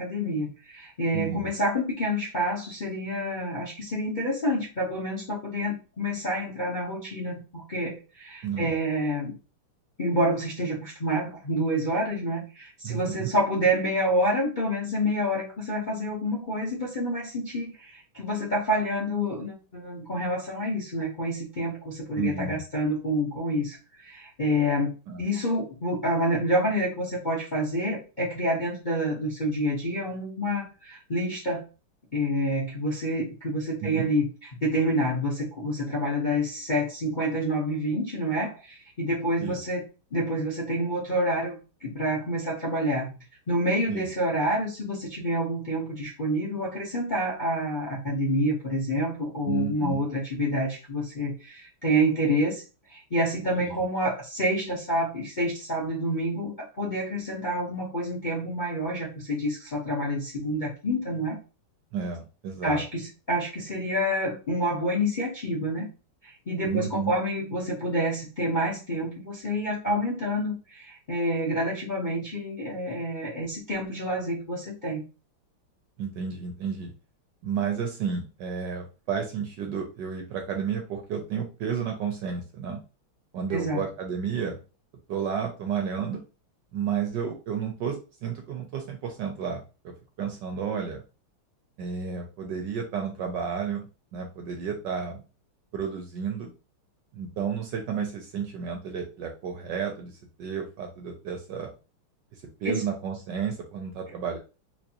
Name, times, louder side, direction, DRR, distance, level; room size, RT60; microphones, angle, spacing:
voice 1, 0.0-9.4 10.0-24.9 25.2-31.6 32.1-34.3 34.6-39.8 40.1-43.1 43.5-52.6 52.9-61.4 62.6-65.9 66.2-75.0 83.5-83.8 102.6-102.8, equal, 40° left, -4 dB, 0.6 m, -28 dB
voice 2, 1.1-1.5 8.4-8.7 12.8-13.3 22.2-22.6 25.1-25.2 33.8-34.1 39.4-39.6 43.9-44.1 49.4-50.0 53.5-53.8 61.9-62.8 66.6-67.1 76.0-76.9 77.4-82.8 83.3-84.6 85.1-86.2 86.7-91.0 91.8-93.9 94.1-95.2 95.7-96.5 97.1-101.7 102.6-104.4, right 7 dB, 70° right, 3 dB, 1.1 m, -32 dB
4.4 x 2.6 x 2.8 m, 0.32 s
omnidirectional pair, 2.4 m